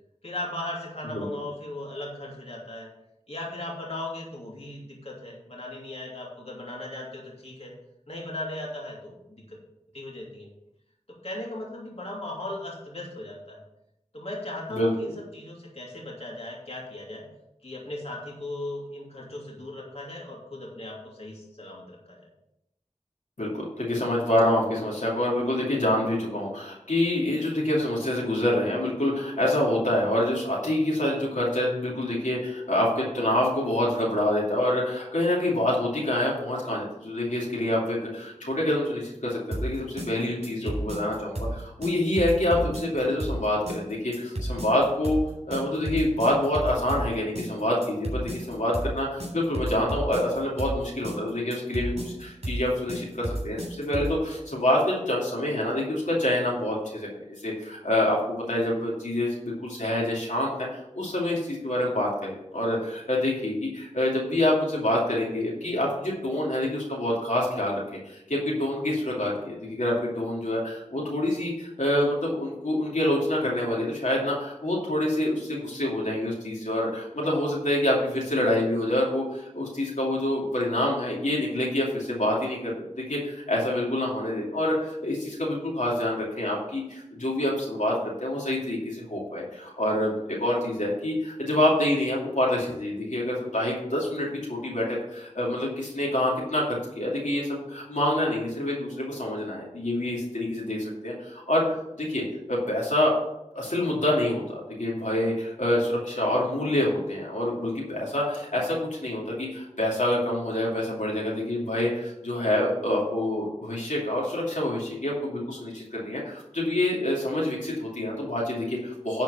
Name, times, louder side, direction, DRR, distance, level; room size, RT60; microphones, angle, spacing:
voice 1, 0.2-2.9 3.3-7.7 8.1-9.6 9.9-10.5 11.2-13.6 14.1-17.3 17.6-22.3 40.5-40.8, left 1 dB, 60° left, -3 dB, 2.7 m, -37 dB
voice 2, 23.4-45.2 45.5-87.9 88.2-103.1 103.5-119.2, left 1 dB, 85° left, -4 dB, 2.6 m, -27 dB
sound 1, 39.5-54.2, right 1 dB, 60° right, 3.8 m, -32 dB
10.5 x 4.5 x 7.0 m, 0.85 s
wide cardioid pair, 45°, 12 cm